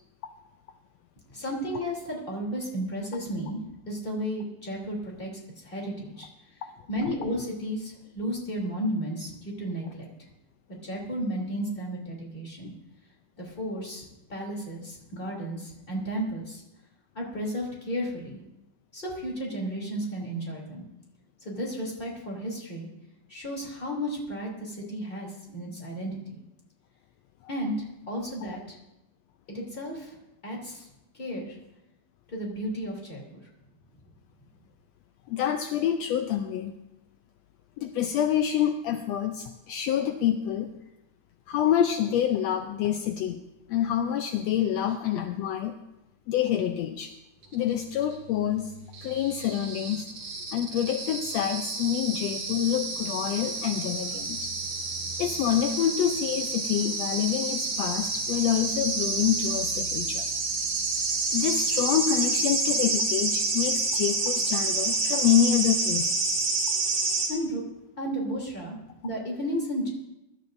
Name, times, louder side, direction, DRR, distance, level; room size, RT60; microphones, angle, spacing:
voice 1, 1.3-6.3 6.5-6.6 6.9-10.3 10.8-12.7 13.4-16.6 17.1-18.4 18.9-20.8 21.4-22.9 23.3-26.4 27.5-28.8 29.5-30.2 30.4-30.9 31.1-31.6 32.3-33.5 67.3-67.6 68.0-69.9, equal, 15° left, -2 dB, 3.0 m, -33 dB
voice 2, 35.3-36.8 37.8-40.7 41.5-43.4 43.7-45.8 46.3-47.1 47.5-48.7 49.0-50.1 50.5-54.5 55.2-60.3 61.3-66.4, left 10 dB, 80° left, 6 dB, 1.5 m, -27 dB
sound 1, 47.5-67.3, right 3 dB, 55° right, 3.6 m, -29 dB
23.5 x 12.5 x 2.6 m, 0.91 s
omnidirectional pair, 3.7 m